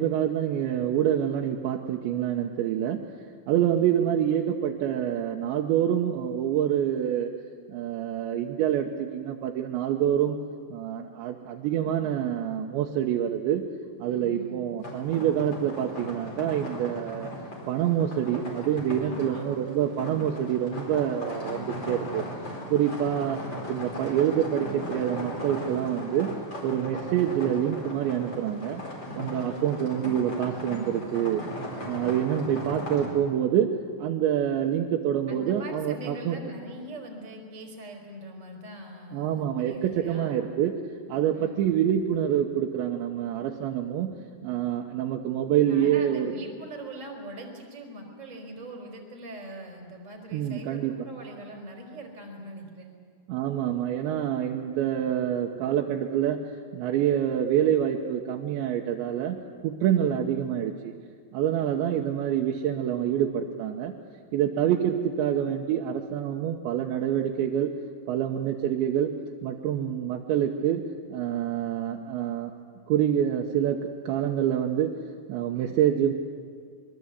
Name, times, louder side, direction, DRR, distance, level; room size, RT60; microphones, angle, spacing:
voice 1, 0.0-3.0 3.5-7.3 7.7-10.4 10.7-13.6 14.0-17.3 17.7-22.2 22.7-23.4 23.7-26.3 26.6-28.8 29.1-31.4 31.8-33.7 34.0-36.4 39.1-40.7 41.1-44.1 44.4-46.3 50.3-50.9 53.3-56.4 56.7-59.4 59.6-60.9 61.3-63.9 64.3-67.7 68.1-69.1 69.4-70.8 71.1-72.5 72.9-74.9 75.3-76.1, right 10 dB, 75° right, 1 dB, 3.1 m, -26 dB
voice 2, 3.5-3.9 14.1-14.6 19.0-19.6 29.3-29.9 35.3-40.4 41.3-41.7 45.7-52.9 59.8-60.3 75.5-75.8, right 1 dB, 15° right, 2 dB, 3.7 m, -42 dB
sound 1, 14.8-33.0, left 1 dB, 25° left, 4.7 m, -38 dB
25.5 x 22.0 x 8.3 m, 2.1 s
omnidirectional pair, 5.6 m